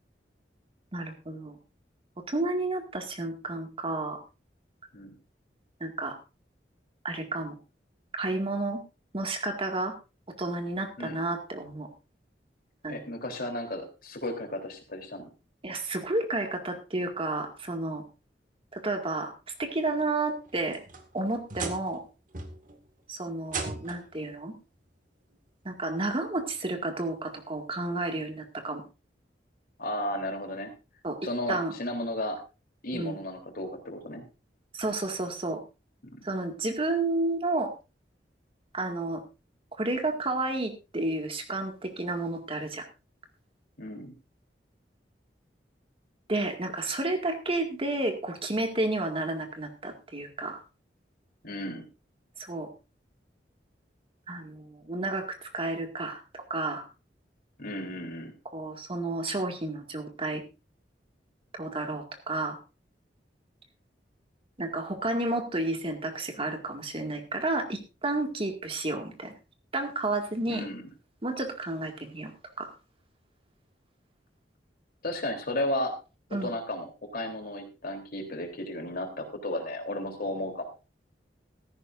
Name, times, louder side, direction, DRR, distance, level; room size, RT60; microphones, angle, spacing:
voice 1, 0.9-1.6 2.3-4.2 5.8-6.2 7.0-7.6 8.1-8.8 9.1-10.0 10.4-11.9 12.8-13.1 15.6-18.0 18.7-19.3 19.6-20.8 21.1-22.0 23.1-24.5 25.6-28.8 31.0-31.2 31.5-31.8 32.9-33.2 34.7-35.6 36.2-37.7 38.7-39.2 39.7-42.9 46.3-50.6 52.4-52.7 54.3-56.9 58.5-60.4 61.5-62.6 64.6-69.3 69.7-70.6 71.2-72.7 76.3-76.5, right 2 dB, 35° right, 4 dB, 2.1 m, -31 dB
voice 2, 12.9-15.3 29.8-30.7 31.2-32.4 32.8-34.2 43.8-44.1 51.4-51.8 57.6-58.3 70.5-70.9 75.0-76.0 76.4-80.7, left 1 dB, 55° left, 3 dB, 3.5 m, -34 dB
Lock - Unlock, 20.4-22.0 22.3-22.8 23.5-24.2 25.3-25.4 26.1-26.2 27.7-27.8, right 4 dB, 50° right, 1.9 m, -37 dB
16.0 x 14.0 x 2.6 m, 0.30 s
head